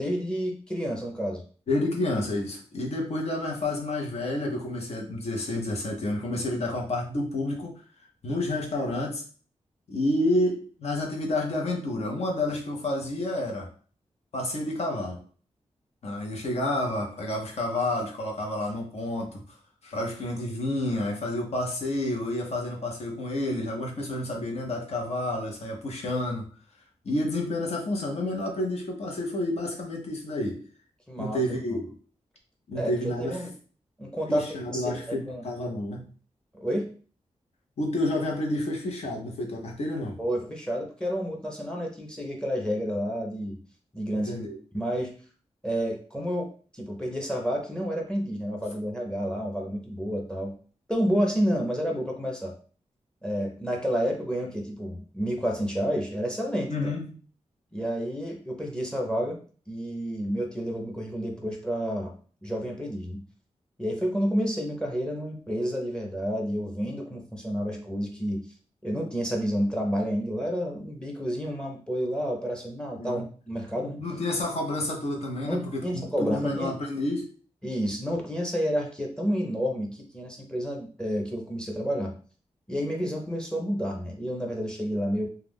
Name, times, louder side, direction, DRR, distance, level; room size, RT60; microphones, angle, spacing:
voice 1, 0.0-1.4 31.1-31.8 32.7-33.5 34.0-34.5 34.7-35.4 36.5-36.9 40.2-43.6 43.9-44.4 44.7-45.1 45.6-50.6 50.9-52.5 53.2-56.7 57.7-59.4 59.7-62.1 62.4-63.2 63.8-68.4 68.8-74.0 75.4-76.7 77.6-82.1 82.7-85.3, equal, 5° left, 1 dB, 0.7 m, -30 dB
voice 2, 1.7-7.7 8.2-9.2 9.9-13.7 14.3-15.2 16.0-19.4 19.8-26.5 27.0-30.6 31.2-31.9 32.7-33.4 34.3-36.1 37.8-40.2 44.1-44.6 56.7-57.0 73.0-73.2 74.0-77.3, left 1 dB, 65° left, 0 dB, 0.8 m, -29 dB
2.4 x 2.2 x 3.4 m, 0.41 s
wide cardioid pair, 90°, 12 cm